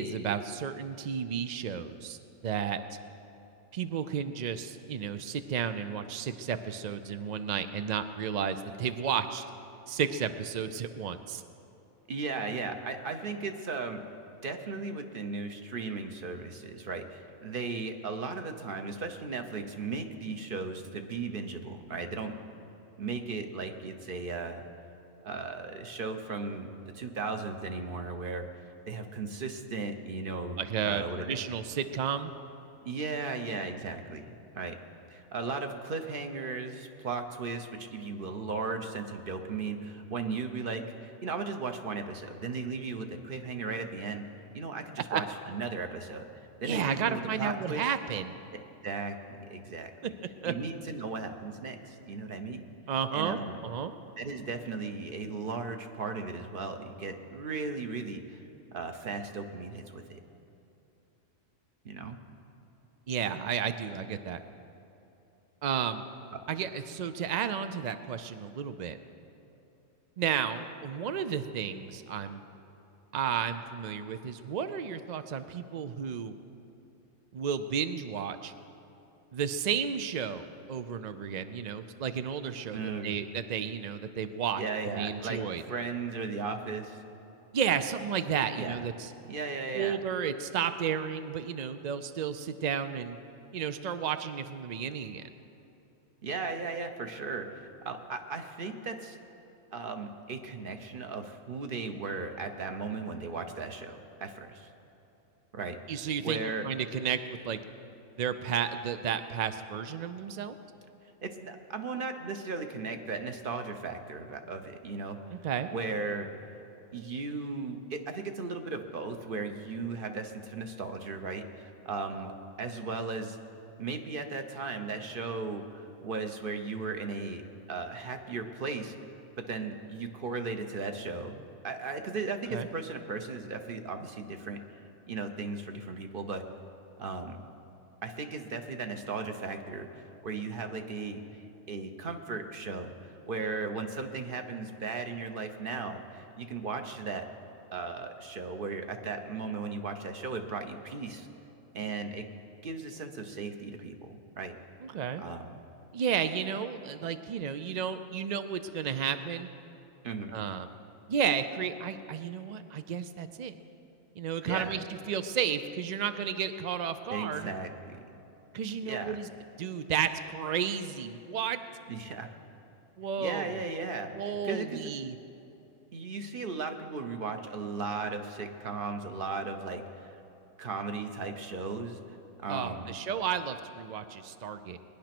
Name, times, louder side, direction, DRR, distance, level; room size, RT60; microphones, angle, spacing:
voice 1, 0.0-2.8 3.7-9.4 9.9-11.4 30.6-32.3 45.1-45.2 46.6-48.3 50.4-50.5 52.9-53.9 63.1-64.4 65.6-66.0 66.5-69.0 70.2-72.4 73.1-76.3 77.3-78.5 79.3-85.6 87.5-89.1 89.7-93.2 93.5-95.2 105.9-106.4 106.6-107.6 108.2-110.6 115.3-115.7 132.5-132.7 154.8-155.2 155.9-159.5 160.3-160.7 161.1-163.5 164.2-167.5 168.5-169.3 169.6-171.6 173.0-173.6 174.1-175.2 182.5-184.8, right 8 dB, 65° right, 10 dB, 0.4 m, -32 dB
voice 2, 12.1-14.0 14.4-22.4 23.0-24.6 25.2-26.7 26.9-31.4 32.8-34.3 34.5-34.7 35.1-44.2 44.5-46.3 46.6-47.9 48.8-50.1 50.4-52.6 53.1-53.6 54.2-58.4 58.7-60.2 61.8-62.2 82.7-83.2 84.6-85.4 85.7-87.0 88.5-88.8 89.3-90.0 96.2-99.2 99.7-104.7 105.5-105.8 106.2-106.7 111.2-115.2 115.7-116.3 116.9-122.3 122.6-123.4 123.8-127.4 127.7-129.0 129.4-134.6 135.1-136.4 137.0-137.4 138.0-147.3 147.7-151.3 151.7-152.2 152.6-154.5 155.2-155.5 160.0-160.4 164.4-164.7 167.1-168.2 168.8-169.1 171.9-172.3 173.2-175.0 175.9-180.2 180.6-182.9, right 4 dB, 45° right, 6 dB, 1.0 m, -36 dB
20.5 x 10.0 x 6.0 m, 2.9 s
omnidirectional pair, 1.3 m